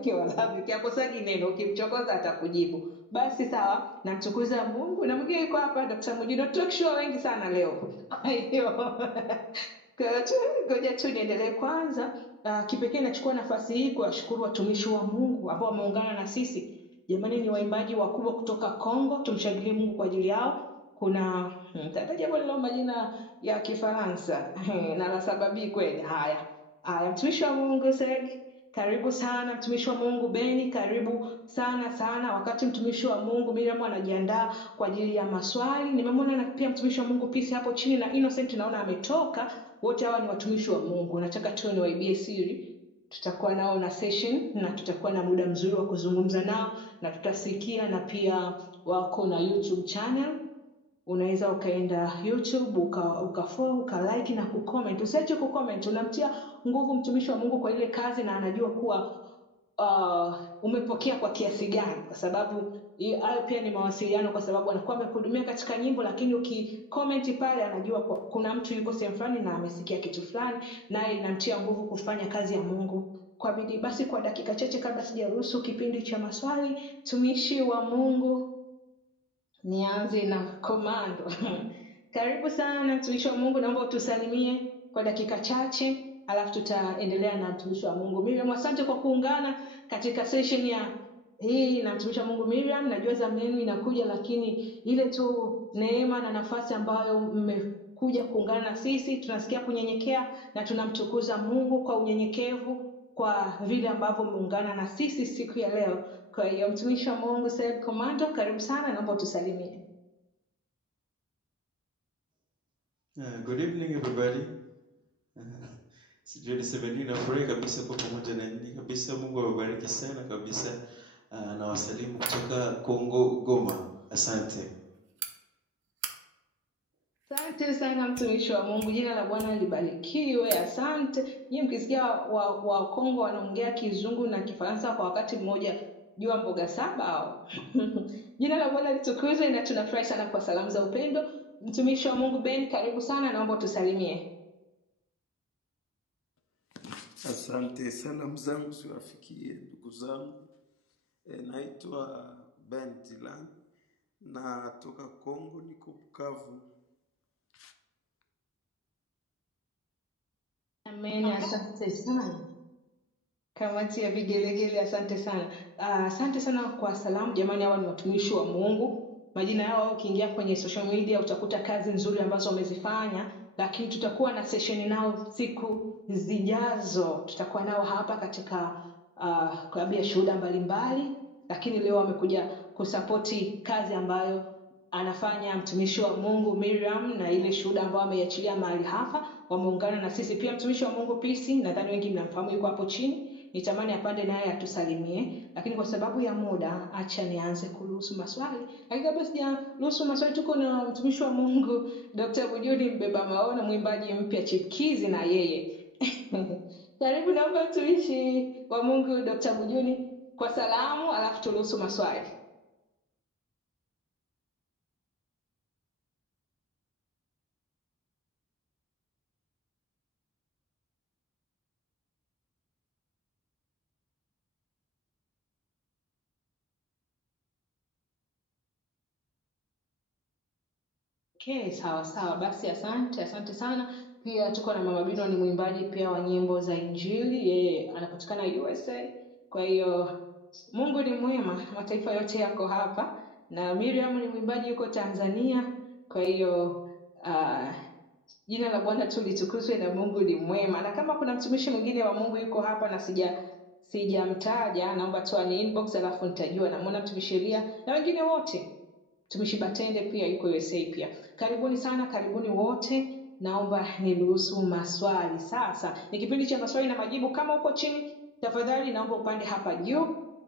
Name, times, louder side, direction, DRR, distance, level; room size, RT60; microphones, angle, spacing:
voice 1, 0.0-2.8 3.1-7.8 8.2-9.7 10.0-12.1 12.4-16.6 17.1-20.6 21.0-26.4 26.8-28.3 28.7-42.6 43.2-48.5 48.9-50.4 51.1-59.0 59.8-62.6 63.0-68.0 68.3-73.0 73.4-78.4 79.6-81.8 82.1-84.6 84.9-86.0 86.3-90.9 91.4-97.7 98.0-102.8 103.2-106.0 106.3-109.8 127.3-135.8 136.2-138.0 138.4-141.3 141.6-144.2 160.9-162.4 163.6-168.9 169.3-173.3 173.6-175.8 176.1-178.7 179.2-181.1 181.5-182.5 182.8-184.4 184.9-193.2 193.5-195.3 195.6-205.6 206.0-206.6 207.0-210.0 210.4-212.3 231.4-239.1 239.5-240.1 240.5-243.1 243.5-245.7 246.1-246.7 247.2-247.9 248.5-253.4 253.9-258.6 259.3-261.1 261.4-263.1 263.4-268.0 268.4-270.0, left 1 dB, 20° left, 2 dB, 0.7 m, -29 dB
voice 2, 113.2-114.5 115.4-115.7 116.3-123.8 124.1-124.7, right 2 dB, 20° right, 0 dB, 0.8 m, -31 dB
sound 1, 122.2-122.4 123.5-123.8 124.8-125.3 125.9-126.1 126.9-127.5 128.1-128.5 128.8-129.7 130.1-130.2 130.4-130.7, right 10 dB, 60° right, 0.6 m, -39 dB
voice 3, 146.7-150.3 151.3-153.5 154.2-156.6 157.5-157.7, left 4 dB, 65° left, 8 dB, 0.5 m, -39 dB
10.0 x 4.1 x 2.3 m, 1.0 s
head